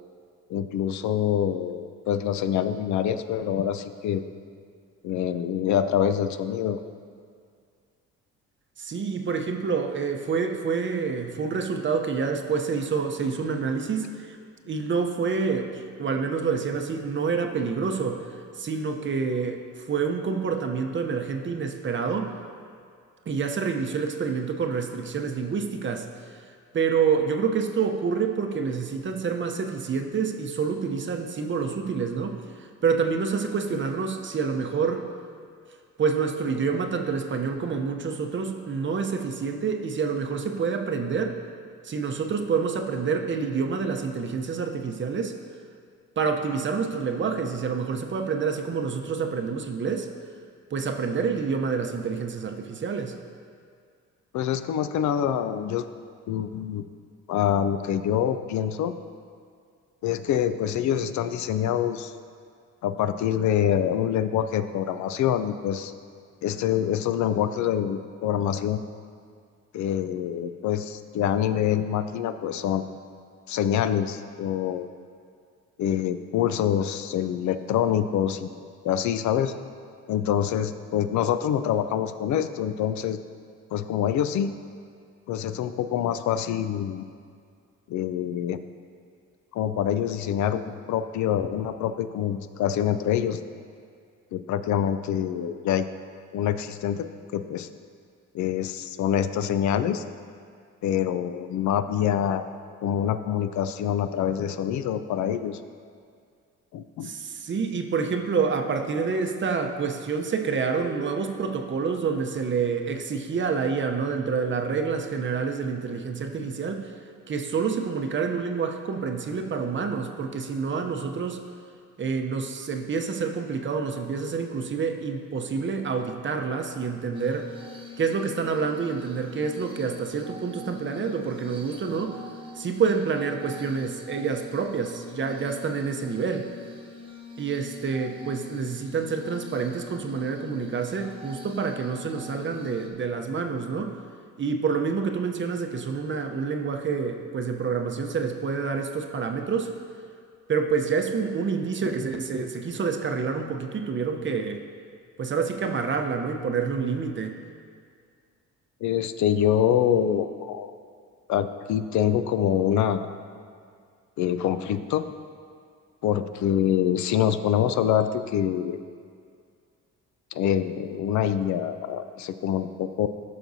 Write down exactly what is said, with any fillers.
incluso pues las señales binarias, pero ahora sí que eh, a través del sonido. Sí, y por ejemplo, eh, fue, fue, fue un resultado que ya después se hizo, se hizo un análisis y no fue, o al menos lo decían así, no era peligroso, sino que fue un comportamiento emergente inesperado y ya se reinició el experimento con restricciones lingüísticas. Pero yo creo que esto ocurre porque necesitan ser más eficientes y solo utilizan símbolos útiles, ¿no? Pero también nos hace cuestionarnos si a lo mejor pues nuestro idioma, tanto el español como muchos otros, no es eficiente y si a lo mejor se puede aprender, si nosotros podemos aprender el idioma de las inteligencias artificiales para optimizar nuestros lenguajes y si a lo mejor se puede aprender así como nosotros aprendemos inglés, pues aprender el idioma de las inteligencias artificiales. Pues es que más que nada, yo, mm, a lo que yo pienso es que pues ellos están diseñados a partir de un lenguaje de programación y pues este, estos lenguajes de programación eh, pues ya a nivel máquina pues son señales o eh, pulsos electrónicos y así, ¿sabes? Entonces, pues nosotros no trabajamos con esto, entonces, pues como ellos sí, pues es un poco más fácil eh, como para ellos diseñar un propio, una propia comunicación entre ellos, que prácticamente ya hay una existente, que pues es- son estas señales, pero no había como una comunicación a través de sonido para ellos. Sí, y por ejemplo, a partir de esta cuestión se crearon nuevos protocolos donde se le exigía a la I A, ¿no? Dentro de las reglas generales de la inteligencia artificial, que solo se comunicara en un lenguaje comprensible para humanos, porque si no a nosotros eh, nos empieza a ser complicado, nos empieza a ser inclusive imposible auditarlas y entender qué es lo que están hablando y entender qué es lo que hasta cierto punto están planeando, porque nos gusta o no, sí pueden planear cuestiones ellas propias, ya, ya están en ese nivel. Y este, pues necesitan ser transparentes con su manera de comunicarse, justo para que no se nos salgan de, de las manos, ¿no? Y por lo mismo que tú mencionas de que son una- un lenguaje pues, de programación, se les puede dar estos parámetros, pero pues ya es un, un indicio de que se, se- se quiso descarrilar un poquito y tuvieron que, pues ahora sí que amarrarla, ¿no? Y ponerle un límite. Este, yo aquí tengo como una eh, conflicto, porque si nos ponemos a hablar de que eh, una I A se comunicó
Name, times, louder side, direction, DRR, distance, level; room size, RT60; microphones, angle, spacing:
voice 1, 0.5-4.2 5.0-6.8 54.3-55.9 56.3-56.8 57.3-58.9 60.0-62.1 62.8-65.9 66.4-68.8 69.7-72.9 73.5-74.9 75.8-78.6 78.8-79.5 80.1-83.2 83.7-84.5 85.3-87.0 87.9-88.6 89.5-90.6 90.9-93.4 94.3-95.9 96.3-97.1 97.3-97.7 98.3-100.0 100.8-102.5 102.8-105.6 106.7-107.1 158.8-160.7 161.3-163.0 164.2-165.1 166.0-168.8 170.3-173.1, left 9 dB, 70° left, 11 dB, 0.5 m, -25 dB
voice 2, 8.8-14.4 14.7-18.2 18.6-22.4 23.3-26.4 26.7-35.1 36.0-41.4 41.8-45.4 46.2-50.1 50.7-53.2 107.0-116.9 117.3-121.4 122.0-127.6 128.0-132.2 132.6-136.5 137.4-143.9 144.4-149.7 150.5-154.6 155.2-157.3, right 5 dB, 40° right, 5 dB, 0.7 m, -27 dB
sound 1, 110.7-112.3 112.6-112.7, left 1 dB, 10° left, 0.4 m, -43 dB
Glass, 127.1-142.9, left 3 dB, 15° right, 1.1 m, -43 dB
13.5 x 5.8 x 2.7 m, 2.2 s
cardioid pair, 90°, 30 cm